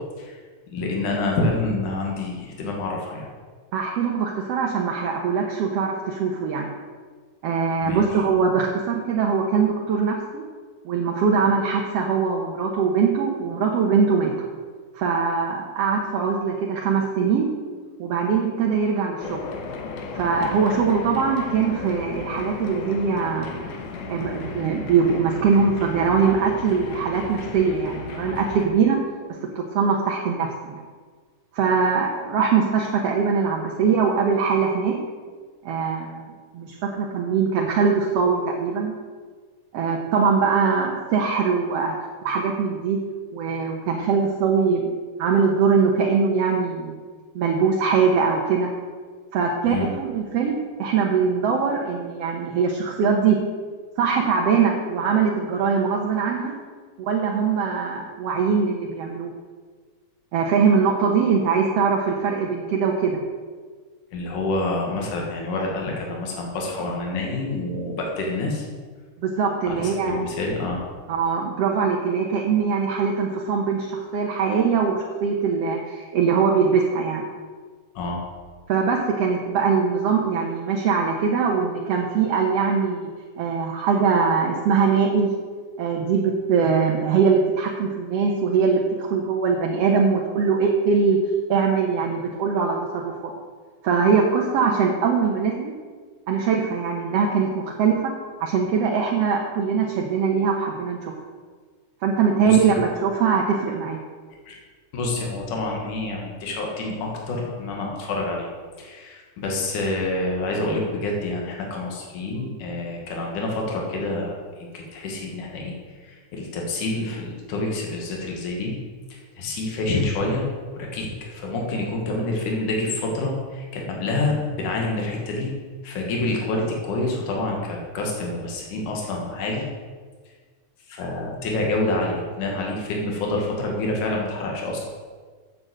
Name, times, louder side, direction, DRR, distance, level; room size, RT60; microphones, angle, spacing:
voice 1, 0.7-3.3 7.8-8.0 49.7-49.9 64.1-68.6 69.7-70.8 78.0-78.2 102.4-102.6 104.5-104.6 104.9-108.5 108.8-115.7 116.0-118.8 119.1-120.5 120.7-125.5 125.8-129.6 130.9-134.9, left 2 dB, 85° left, -1 dB, 3.3 m, -27 dB
voice 2, 3.7-6.7 7.4-10.5 10.9-14.4 15.0-17.5 18.0-19.5 20.1-23.6 24.1-29.0 29.6-30.8 31.5-35.0 35.7-36.2 36.5-38.9 39.7-42.0 42.2-43.0 43.3-44.9 45.2-47.0 47.4-48.7 49.3-53.4 54.0-56.6 57.0-59.3 60.3-63.2 69.2-70.2 71.1-77.2 78.7-83.1 83.4-85.3 85.8-91.2 91.5-93.2 93.8-95.7 96.3-98.1 98.4-101.2 102.0-104.0, right 5 dB, 60° right, 0 dB, 1.9 m, -22 dB
sound 1, 19.2-28.7, left 5 dB, 65° left, 2.2 m, -35 dB
8.9 x 7.8 x 7.8 m, 1.5 s
omnidirectional pair, 3.5 m